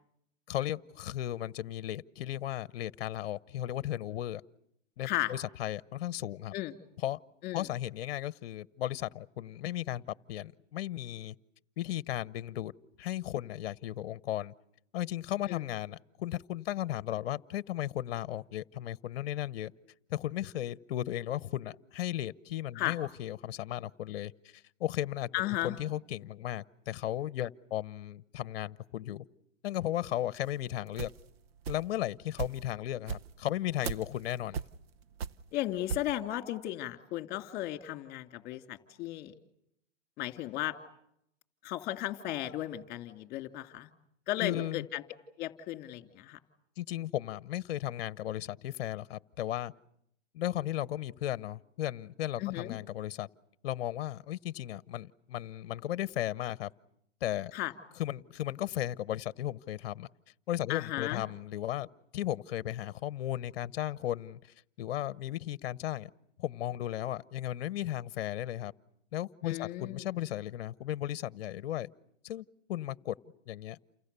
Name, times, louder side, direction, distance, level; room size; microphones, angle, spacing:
voice 1, 0.5-4.4 5.0-6.5 7.0-7.2 7.5-10.0 10.3-11.3 11.8-12.7 13.0-14.5 14.9-19.7 20.1-24.3 24.8-29.2 29.6-31.1 31.7-34.6 44.4-44.9 46.8-49.7 50.3-53.3 53.6-56.7 57.2-57.5 58.0-60.1 60.5-61.9 62.1-64.4 64.8-66.1 66.4-68.7 69.1-71.9 72.2-73.1 73.5-73.8, left 13 dB, 50° left, 1.0 m, -35 dB
voice 2, 25.3-25.8 35.5-39.3 40.2-40.8 41.6-43.9 44.3-45.0 45.4-46.4 52.4-52.8 57.5-57.7 60.7-61.2 69.4-70.1, left 15 dB, 25° left, 2.7 m, -35 dB
sound 1, 30.4-32.0 32.4-36.1, right 7 dB, 55° right, 1.0 m, -38 dB
29.5 x 27.5 x 6.9 m
hypercardioid pair, 145°, 37 cm